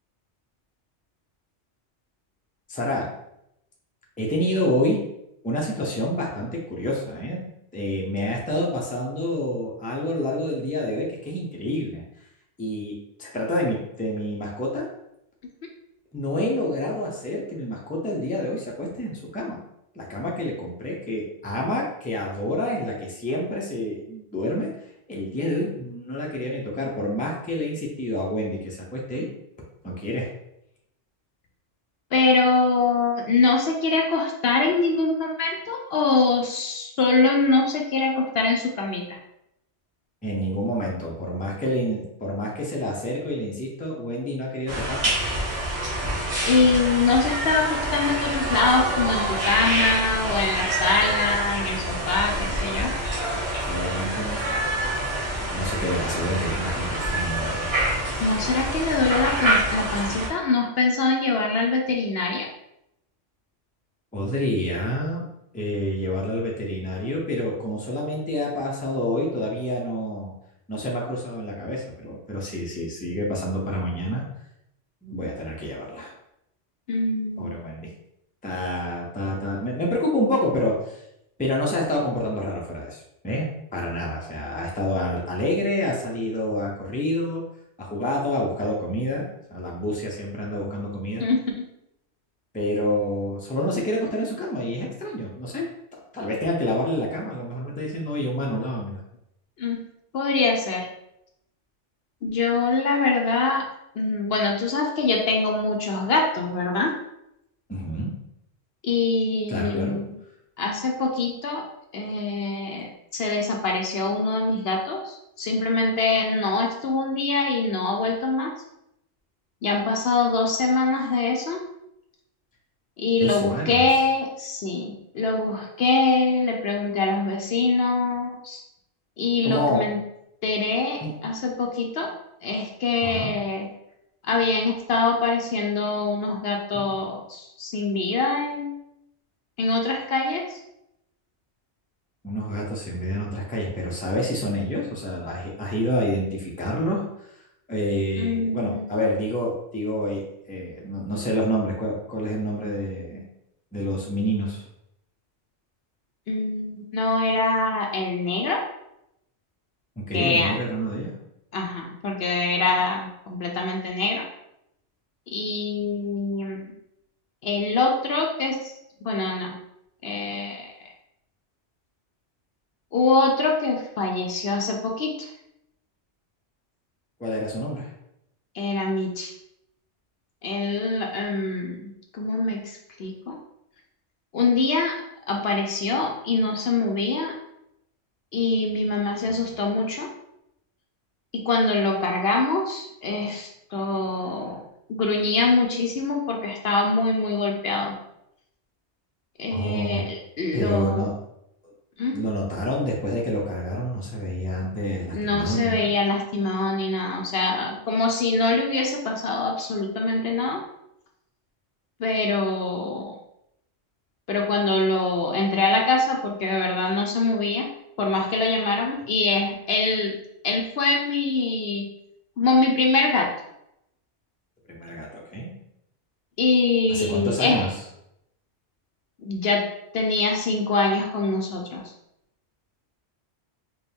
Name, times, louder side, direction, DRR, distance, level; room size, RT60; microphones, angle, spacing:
voice 1, 2.7-3.1 4.2-5.1 5.4-12.0 12.6-14.9 16.1-19.6 19.9-24.7 25.1-29.3 29.8-30.3 40.2-45.0 53.7-54.7 55.5-57.7 64.1-65.3 65.5-70.3 70.7-74.2 75.0-76.1 77.4-77.9 78.4-81.0 81.4-83.5 83.7-87.4 87.8-89.2 89.5-91.2 92.5-95.6 96.1-99.0 107.7-108.1 109.5-110.0 123.2-123.8 129.4-129.8 131.0-131.1 133.0-133.3 136.7-136.8 142.2-147.3 147.7-150.2 150.5-153.2 153.7-154.6 160.0-161.1 177.2-177.9 189.2-189.4 199.5-200.0 200.5-201.1 201.6-201.7 202.1-205.9 224.7-225.5 226.9-227.7, left 1 dB, 10° left, -2 dB, 0.5 m, -28 dB
voice 2, 32.1-39.2 46.5-52.9 55.5-55.6 58.2-62.5 76.9-77.6 91.2-91.5 99.6-99.8 100.1-100.9 102.2-103.7 104.0-106.9 108.8-110.1 110.6-111.6 111.9-118.5 119.6-121.6 123.0-128.6 129.2-130.0 130.4-132.1 132.4-133.7 134.3-138.7 139.6-140.6 148.2-149.0 156.3-158.6 160.1-160.5 161.5-164.3 165.3-166.7 167.4-168.7 169.0-169.5 170.0-170.7 172.9-175.3 178.5-179.3 180.4-183.4 184.3-185.0 185.3-187.4 188.3-190.1 191.3-194.6 194.9-198.0 199.4-201.0 202.0-202.2 205.1-210.6 212.0-213.2 214.3-217.7 218.0-220.2 220.4-221.9 222.4-223.3 226.4-227.7 229.2-229.7 229.9-231.9, left 3 dB, 65° left, 1 dB, 0.8 m, -24 dB
sound 1, 44.7-60.3, right 1 dB, 60° right, 1.5 m, -26 dB
4.5 x 2.2 x 3.4 m, 0.81 s
omnidirectional pair, 1.2 m